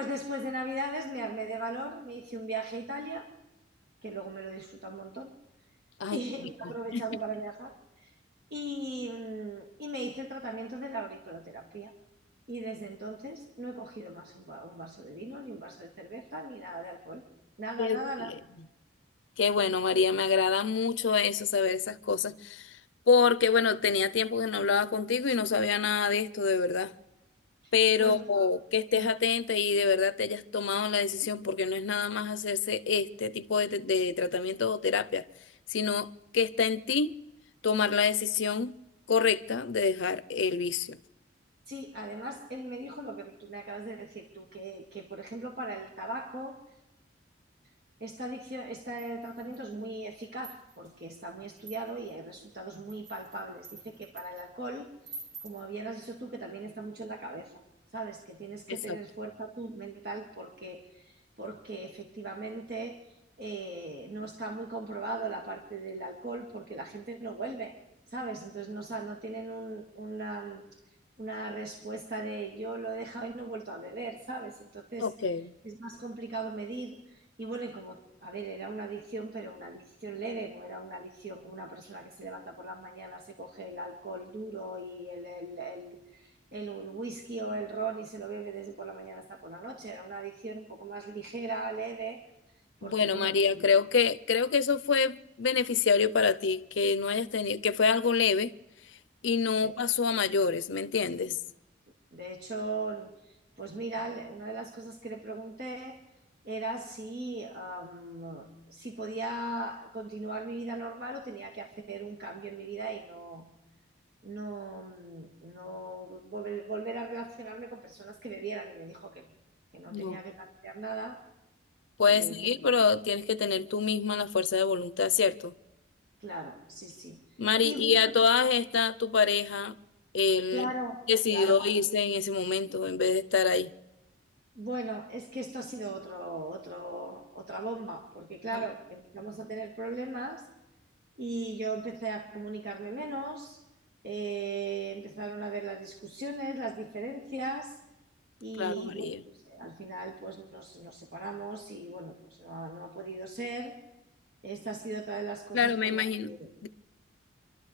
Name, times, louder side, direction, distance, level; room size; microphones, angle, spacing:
voice 1, 0.0-3.3 4.0-5.3 6.1-8.1 8.5-11.9 12.5-17.3 17.6-18.3 27.6-27.7 28.0-28.5 28.9-29.1 41.7-46.6 48.0-55.2 55.4-57.5 57.9-63.0 63.4-67.8 68.1-70.6 71.2-75.1 75.6-77.0 77.4-92.2 92.8-93.7 99.6-99.7 101.2-101.4 102.1-103.1 103.6-106.0 106.4-113.5 114.2-119.3 119.7-121.3 122.1-122.5 126.2-127.2 127.6-128.0 130.5-131.8 134.6-140.5 141.2-143.6 144.0-147.8 148.4-153.8 154.4-156.5, right 2 dB, 55° right, 1.8 m, -38 dB
voice 2, 6.0-6.5 6.9-7.0 17.8-18.3 19.4-22.7 23.1-26.9 27.7-35.2 35.7-37.2 37.6-38.8 39.1-41.0 58.7-59.0 75.0-75.5 92.8-98.5 99.2-101.4 119.9-120.2 122.0-125.5 127.4-129.7 130.1-130.7 131.1-133.7 138.5-138.6 148.6-149.2 155.5-156.3 156.6-156.7, left 5 dB, 85° left, 0.6 m, -26 dB
sound 1, 49.0-49.7 50.2-50.9 51.6-52.1 52.7-54.5 55.0-55.7, right 4 dB, 70° right, 3.7 m, -47 dB
29.0 x 12.5 x 3.2 m
head